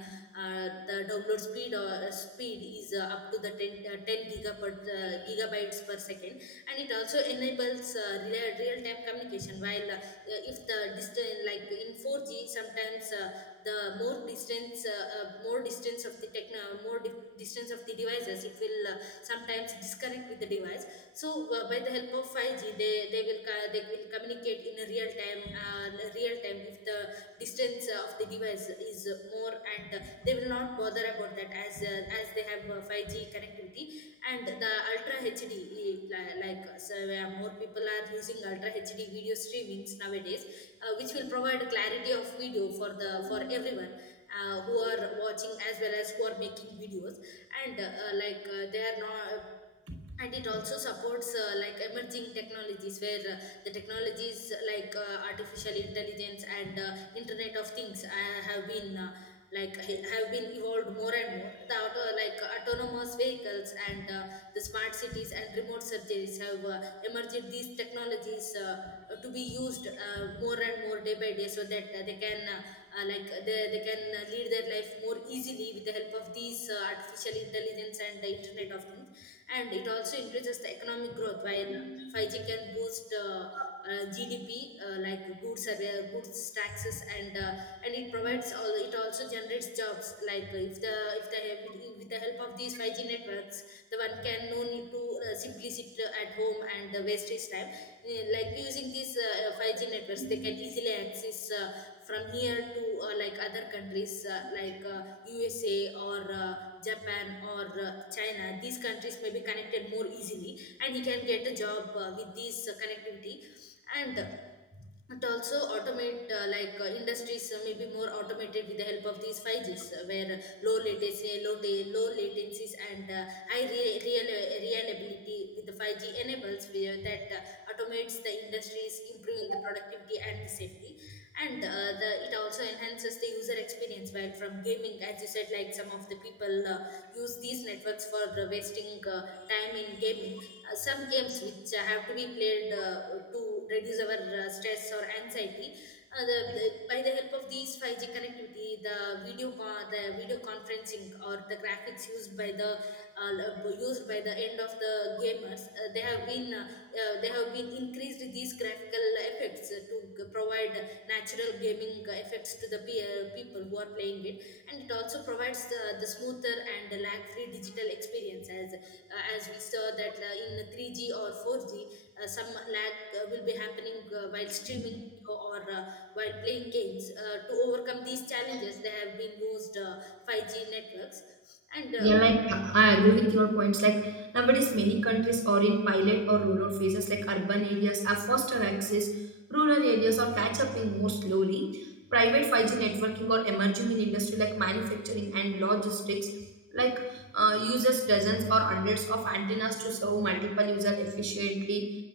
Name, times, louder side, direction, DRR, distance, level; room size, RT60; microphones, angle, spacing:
voice 1, 0.0-49.4 50.2-68.8 69.1-83.5 83.8-114.3 115.1-175.0 175.2-182.1, left 2 dB, 50° left, 8 dB, 3.8 m, -36 dB
voice 2, 81.3-81.9 83.5-83.6 88.2-88.3 100.2-100.4 174.7-174.8 182.0-184.0 184.3-189.1 189.5-191.7 192.1-196.3 196.7-196.9 197.3-201.8, right 2 dB, 85° right, 8 dB, 4.8 m, -27 dB
29.5 x 22.0 x 9.0 m, 1.1 s
head